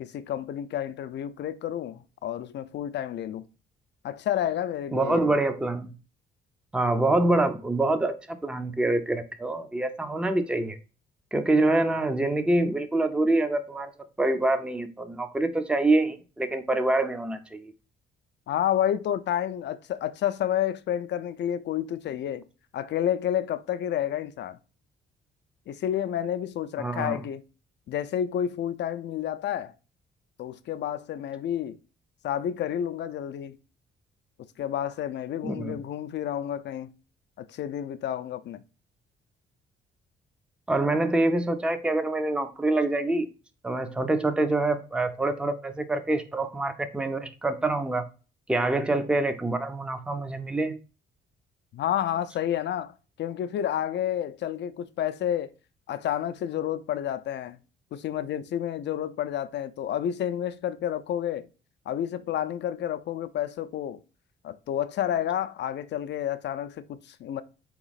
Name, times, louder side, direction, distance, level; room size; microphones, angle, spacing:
voice 1, 0.0-3.5 4.0-5.4 18.5-22.4 22.7-24.6 25.7-27.4 27.9-29.7 30.4-31.8 32.2-33.6 34.6-36.9 37.4-38.6 51.7-55.5 55.9-57.6 57.9-61.5 61.9-64.0 64.4-67.4, left 10 dB, 60° left, 0.5 m, -30 dB
voice 2, 4.9-5.9 6.7-10.8 11.3-13.9 14.2-17.7 26.8-27.2 35.4-35.8 40.7-43.3 43.6-48.0 48.5-50.8, right 2 dB, 5° right, 0.5 m, -26 dB
4.0 x 3.0 x 4.0 m
cardioid pair, 90°, 20 cm